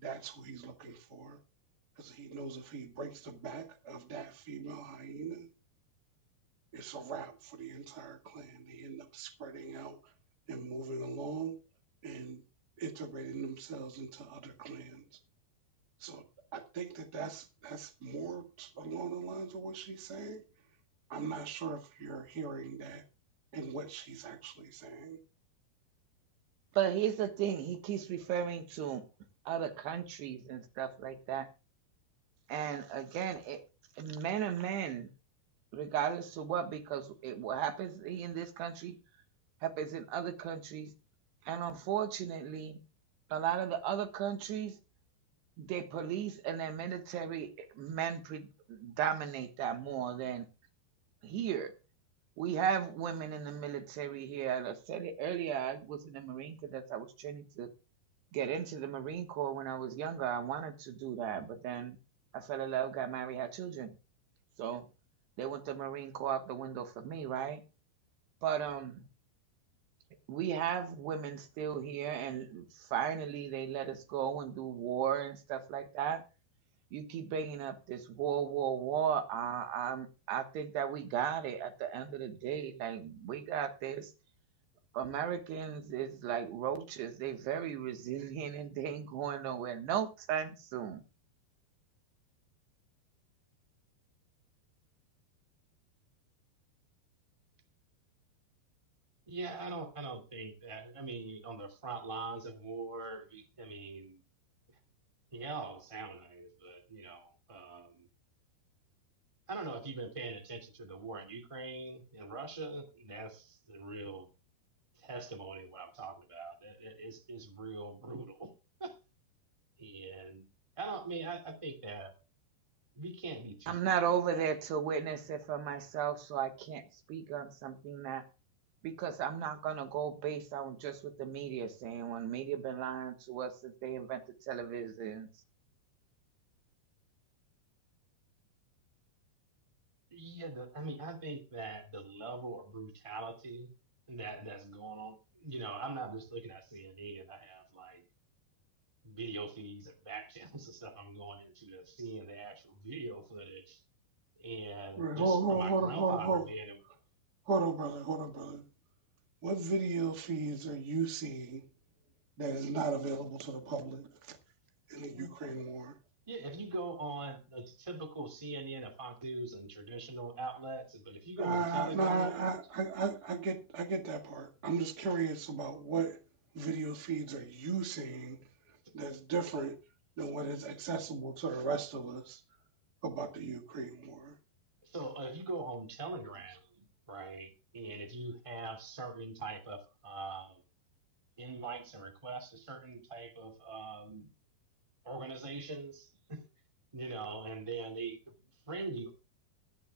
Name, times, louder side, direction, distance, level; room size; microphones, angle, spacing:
voice 1, 0.0-1.4 2.0-5.5 6.7-10.1 10.5-11.6 12.0-12.4 12.8-15.2 16.0-16.2 16.5-20.4 21.1-23.0 23.5-25.2 155.0-156.5 157.4-158.6 159.4-161.7 162.4-164.4 164.9-166.0 171.4-176.2 176.5-179.8 180.2-182.4 183.0-184.3, right 4 dB, 40° right, 1.5 m, -37 dB
voice 2, 26.7-29.0 29.5-31.5 32.5-33.6 34.0-35.1 35.7-39.0 39.6-40.9 41.5-42.8 43.3-44.8 45.6-50.5 51.2-51.7 52.4-57.7 58.3-62.0 62.3-64.0 64.6-64.9 65.4-67.6 68.4-69.1 70.3-76.2 76.9-84.1 84.9-91.0 123.7-128.3 128.8-135.3, right 9 dB, 85° right, 3.6 m, -36 dB
voice 3, 99.3-104.2 105.3-108.1 109.5-114.3 114.9-118.5 118.8-119.0 119.8-120.5 120.8-122.1 122.9-124.0 124.3-124.5 140.1-143.7 144.1-148.1 149.0-153.8 154.4-156.8 165.1-165.3 166.3-172.5 184.8-190.6 191.4-194.3 195.0-196.4 196.9-199.1, right 3 dB, 10° right, 1.8 m, -43 dB
23.5 x 10.5 x 2.4 m
omnidirectional pair, 4.7 m